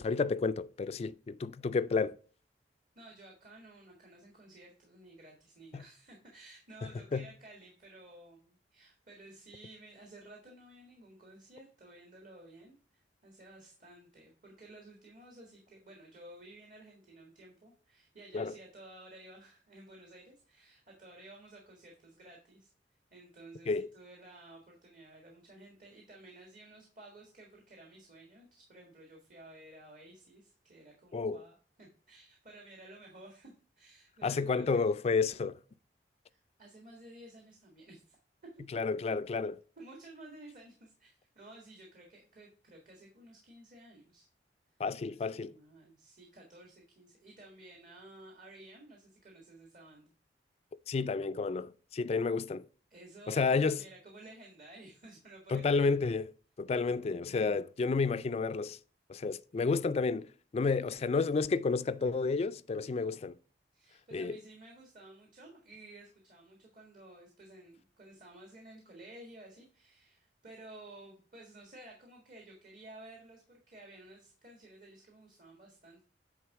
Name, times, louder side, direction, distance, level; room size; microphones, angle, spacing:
voice 1, 0.0-2.2 5.7-5.8 7.1-7.3 18.3-18.5 23.7-23.9 31.1-31.4 34.2-35.6 38.7-39.6 44.8-45.5 50.9-52.6 53.3-53.8 55.5-56.3 56.6-58.8 59.1-63.4 64.1-64.4, left 4 dB, 35° left, 0.3 m, -31 dB
voice 2, 2.9-22.7 23.1-34.8 36.3-38.2 38.5-38.6 39.8-44.3 45.1-50.1 52.9-55.9 56.8-57.2 59.5-59.8 62.8-63.1 63.7-76.0, right 2 dB, 50° right, 1.6 m, -54 dB
9.2 x 3.6 x 4.7 m
head